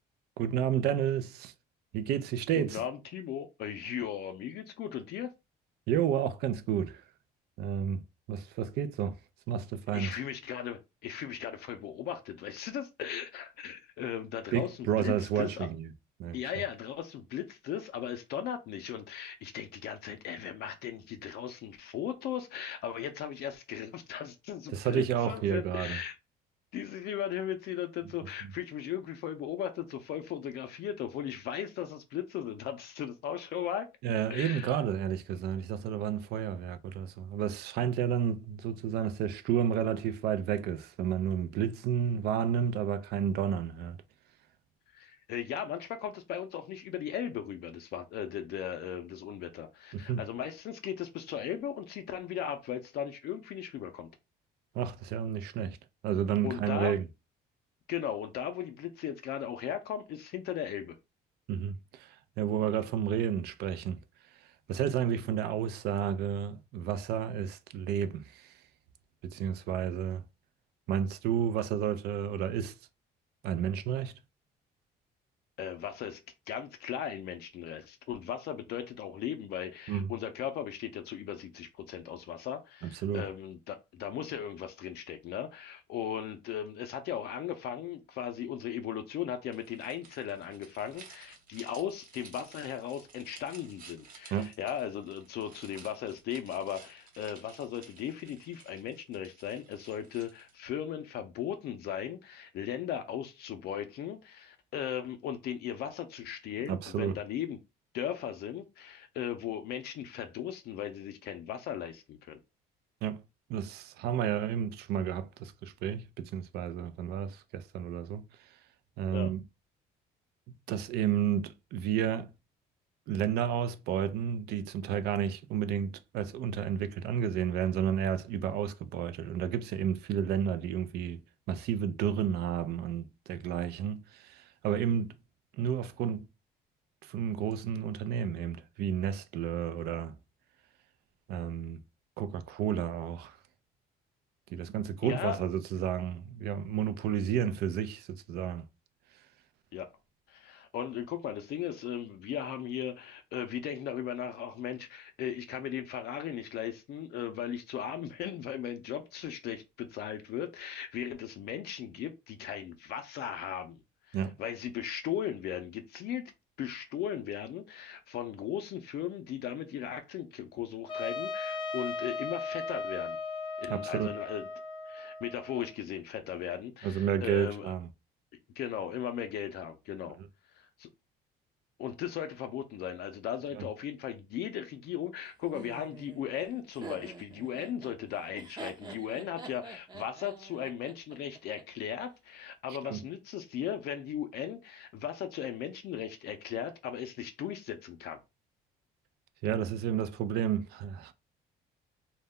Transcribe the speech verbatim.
Guten Abend, Dennis. Wie geht's? Wie Guten steht's? Abend, Timo. Äh, Ja, mir geht's gut. Und dir? Jo, auch ganz gut. Ähm, was, was geht so? Was machst du Ich Feines? fühle mich gerade, ich fühle mich gerade voll beobachtet, weißt du das? Ähm, da Big draußen Brother is blitzt es. watching you. Nein, Ja, Spaß. ja, draußen blitzt es, aber es donnert nicht. Und ich denke die ganze Zeit, ey, wer macht denn hier draußen Fotos? Aber jetzt habe ich erst gerafft, dass das Das hatte ich auch Blitze hier sind, gerade. die sich über den Himmel ziehen. Und dann so fühle ich mich irgendwie voll beobachtet, so voll fotografiert, obwohl ich weiß, dass es Blitze sind. Hattest du das auch schon mal? Ja, eben gerade, ehrlich gesagt. Ich dachte, da war ein Feuerwerk oder so. Aber es scheint ja dann so zu sein, dass der Sturm relativ weit weg ist, wenn man nur ein Blitzen wahrnimmt, aber keinen Donnern hört. Äh, Ja, manchmal kommt es bei uns auch nicht über die Elbe rüber, das, war, äh, der, der, äh, das Unwetter. Also meistens geht es bis zur Elbe und zieht dann wieder ab, weil es da nicht irgendwie nicht rüberkommt. Ach, das ist ja auch nicht schlecht. Also dann Und kein da, Regen. genau, und da, wo die Blitze jetzt gerade auch herkommen, ist hinter der Elbe. Mhm. Ja, wo wir gerade vom Regen sprechen. Was hältst du eigentlich von der Aussage, Wasser ist Leben? Beziehungsweise meinst du, Wasser sollte oder ist ein Menschenrecht? Äh, Wasser ist ganz klar ein Menschenrecht. Und Wasser bedeutet auch Leben, weil Hm, unser Körper besteht ja zu über siebzig Prozent aus Wasser. absolut. Ähm, da, da muss ja irgendwas drinstecken, ne? Und ähm, es hat ja auch angefangen, quasi unsere Evolution hat ja mit den Einzellern angefangen, die aus dem Wasser heraus entstanden sind. Ja, Ja, also äh, zu, zu dem Wasser ist Leben, aber äh, Wasser sollte definitiv ein Menschenrecht sein. Es sollte Firmen verboten sein, Länder auszubeuten ähm, und denen ihr Wasser zu stehlen, wenn absolut. daneben Dörfer sind, äh, wo Menschen verdursten, weil sie sich kein Wasser leisten können. Ja, das haben wir ja eben schon mal gehabt, das Gespräch, beziehungsweise, wann war das? Gestern oder so. Ja. Ähm, dass eben wir Länder ausbeuten, die zum Teil gar nicht unbedingt als unterentwickelt angesehen werden, sondern eher als überausgebeutet. Und da gibt es ja eben viele Länder, die irgendwie massive Dürren haben und dergleichen, aber eben nur aufgrund von großen Unternehmen eben, wie Nestle oder ähm, Coca-Cola auch, die das ganze Grundwasser Ja, sozusagen ja, monopolisieren für sich sozusagen. ja. Und äh, guck mal, das Ding ist, ähm, wir haben hier, äh, wir denken darüber nach, ach Mensch, äh, ich kann mir den Ferrari nicht leisten, äh, weil ich zu arm bin, weil mein Job zu schlecht bezahlt wird, während es Menschen gibt, die kein Wasser haben, Ja, weil sie bestohlen werden, gezielt bestohlen werden von großen Firmen, die damit ihre Aktienkurse hochtreiben und äh, immer fetter werden. In, also absolut. äh, metaphorisch gesehen fetter werden. Also mehr Geld Ähm, haben. genau, immer mehr Geld haben, genau. Mhm. So, und das sollte verboten sein. Also da sollte Ja. auf jeden Fall jede Regierung, guck mal, wir haben die U N zum Beispiel, die U N sollte da einschreiten. Die U N hat ja Wasser zu einem Menschenrecht erklärt, aber was Stimmt. nützt es dir, wenn die U N Wasser zu einem Menschenrecht erklärt, aber es nicht durchsetzen kann? Ja, das ist eben das Problem.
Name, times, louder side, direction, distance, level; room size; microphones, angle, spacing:
voice 1, 0.4-1.5 1.9-2.8 5.9-7.0 7.6-8.0 8.3-9.2 9.5-10.1 14.5-15.9 16.2-16.4 24.7-26.0 28.4-28.5 34.0-44.0 49.9-50.3 54.7-55.8 56.0-57.0 61.5-64.0 64.7-68.5 69.2-70.2 70.9-72.7 73.4-74.1 79.9-80.1 82.8-83.3 94.3-94.5 106.6-107.2 113.0-113.2 113.5-118.3 119.0-119.4 120.5-122.3 123.1-131.2 131.5-135.1 135.6-136.3 137.0-140.1 141.3-141.8 142.2-143.4 144.5-148.7 164.1-164.3 173.7-174.1 176.8-177.9 183.5-183.6 192.8-193.0 199.4-201.1, right 9 dB, 75° right, 0.4 m, -31 dB
voice 2, 2.6-5.3 9.9-15.7 16.3-26.2 26.7-33.9 34.3-34.7 44.9-54.1 56.4-57.0 57.9-61.0 75.6-76.2 76.5-107.6 107.9-112.4 119.1-119.3 145.0-145.4 149.7-149.9 150.3-163.8 164.1-166.3 166.6-173.2 173.6-174.5 174.9-177.7 178.6-180.2 180.6-180.9 181.8-198.2, left 10 dB, 70° left, 0.5 m, -37 dB
sound 1, 89.5-100.7, right 5 dB, 55° right, 1.0 m, -55 dB
Trumpet, 170.9-175.7, left 4 dB, 30° left, 0.6 m, -37 dB
Laughter, 185.5-191.6, right 3 dB, 25° right, 0.6 m, -46 dB
2.3 x 2.0 x 3.5 m
cardioid pair, 110°, 17 cm